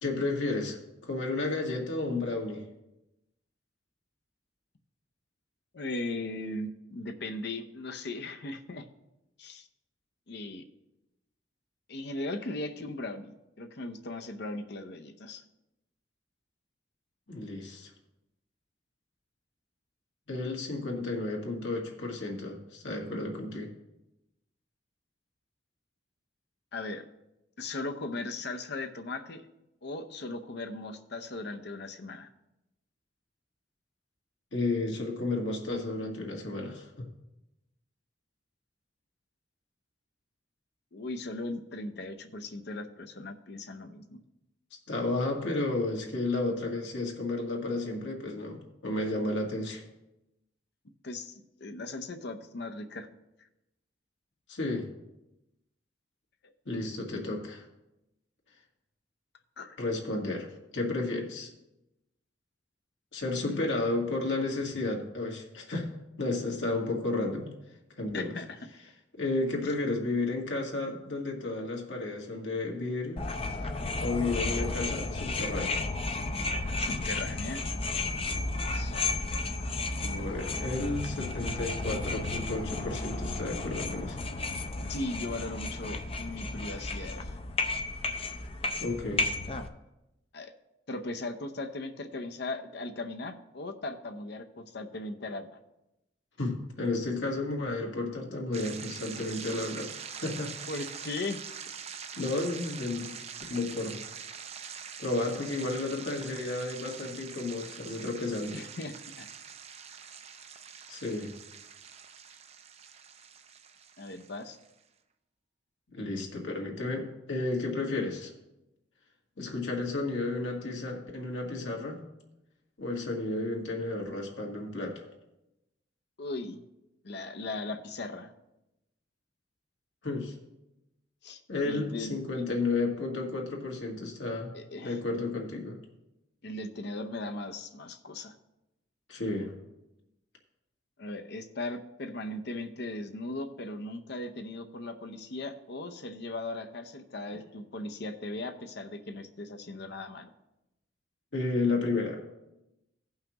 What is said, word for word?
¿Qué prefieres? ¿Comer una galleta o un brownie? Eh, depende, no sé. Eh, en general creía que un brownie. Creo que me gusta más el brownie que las galletas. Listo. El cincuenta y nueve punto ocho por ciento está de acuerdo contigo. A ver, ¿solo comer salsa de tomate o solo comer mostaza durante una semana? Eh, solo comer mostaza durante una semana. Uy, solo el treinta y ocho por ciento de las personas piensan lo mismo. Está baja, pero es que la otra que sí es comerla para siempre, pues no, no me llama la atención. Pues eh, la salsa de tomate es más rica. Sí, listo, te toca responder. ¿Qué prefieres? ¿Ser superado por la necesidad? Uy, no, esta está un poco random. Cambiemos. Eh, ¿qué prefieres? ¿Vivir en casa donde todas las paredes son de vidrio o vivir en una casa subterránea? Subterránea. Vamos a ver, el setenta y cuatro punto ocho por ciento está de acuerdo con eso. Sí, yo valoro mucho mi privacidad. Ok. Ah, eh, tropezar constantemente al caminar, al caminar o tartamudear constantemente al hablar. En este caso me voy a ir por tartamudear constantemente al hablar. ¿Por qué? No, es el- como por probar, pues igual el otro también sería bastante incómodo estarme tropezando. Sí, A ver, vas. listo, permíteme. Eh, ¿qué prefieres? ¿Escuchar el sonido de una tiza en una pizarra o el sonido de un tenedor raspando un plato? Uy, la, la, la pizarra. Pues, El el del, cincuenta y nueve punto cuatro por ciento está eh, eh, de acuerdo contigo. el del tenedor me da más, más cosa. Sí, A ver, estar permanentemente desnudo, pero nunca detenido por la policía, o ser llevado a la cárcel cada vez que un policía te vea, a pesar de que no estés haciendo nada malo. eh, la primera.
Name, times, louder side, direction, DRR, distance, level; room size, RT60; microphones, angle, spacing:
voice 1, 0.0-2.6 17.3-17.9 20.3-23.7 34.5-37.1 44.9-49.8 54.5-54.9 56.6-57.6 59.8-60.5 60.7-61.5 63.1-65.9 66.2-67.5 68.0-68.3 69.2-73.2 74.0-75.9 80.0-84.2 88.8-89.3 96.4-99.9 100.2-100.5 102.1-103.1 103.5-104.0 105.0-108.5 110.9-111.3 115.9-118.3 119.4-122.0 122.8-125.0 130.0-130.3 131.5-134.5 134.8-135.8 139.1-139.5 151.3-152.2, left 2 dB, 80° left, 0 dB, 1.7 m, -32 dB
voice 2, 5.7-8.9 9.4-9.7 10.3-10.7 11.9-15.4 26.7-27.1 27.6-29.4 29.8-32.3 40.9-44.2 51.0-53.1 59.6-59.8 63.5-63.7 68.1-68.6 76.8-77.7 78.7-79.0 84.9-87.3 90.3-90.5 90.9-95.6 100.7-101.4 108.5-109.3 114.0-114.6 126.2-126.6 127.0-128.3 131.2-132.4 134.5-135.0 136.4-138.4 141.0-150.3, left 2 dB, 65° left, 7 dB, 0.7 m, -38 dB
sound 1, 73.2-89.7, left 2 dB, 30° left, 0.6 m, -33 dB
sound 2, 98.5-114.7, right 7 dB, 35° right, 0.5 m, -44 dB
16.5 x 5.7 x 3.0 m, 0.92 s
head